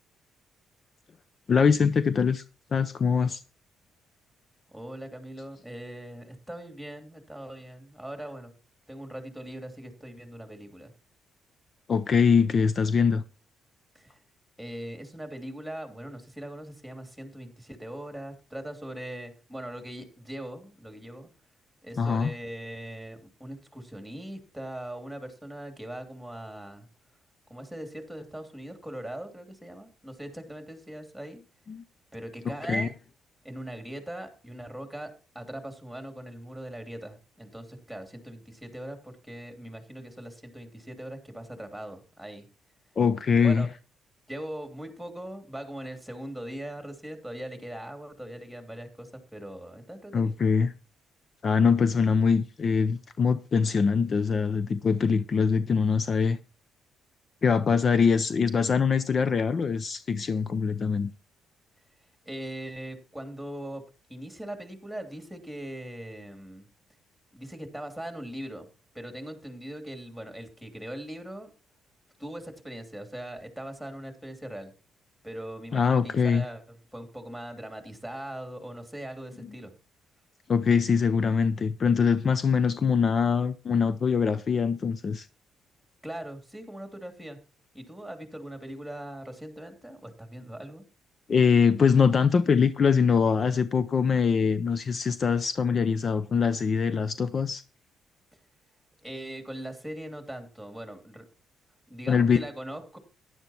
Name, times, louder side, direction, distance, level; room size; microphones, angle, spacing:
voice 1, 1.5-2.4 2.7-3.4 11.9-13.2 22.0-22.3 31.7-31.8 32.7-32.9 43.0-43.7 50.1-50.7 51.4-56.4 57.4-61.1 75.7-76.4 80.5-85.3 91.3-97.6 102.1-102.4, left 6 dB, 45° left, 0.6 m, -23 dB
voice 2, 4.7-8.5 8.9-10.9 13.9-14.2 14.6-21.3 21.8-26.9 27.5-31.4 32.1-32.9 33.4-42.5 43.4-43.7 44.3-50.3 62.2-63.8 64.1-66.7 67.3-68.7 68.9-71.5 72.2-74.7 75.2-79.7 86.0-87.4 87.7-90.8 99.0-101.3 101.9-103.0, right 1 dB, ahead, 2.9 m, -40 dB
15.0 x 11.0 x 3.0 m
cardioid pair, 90°, 0 cm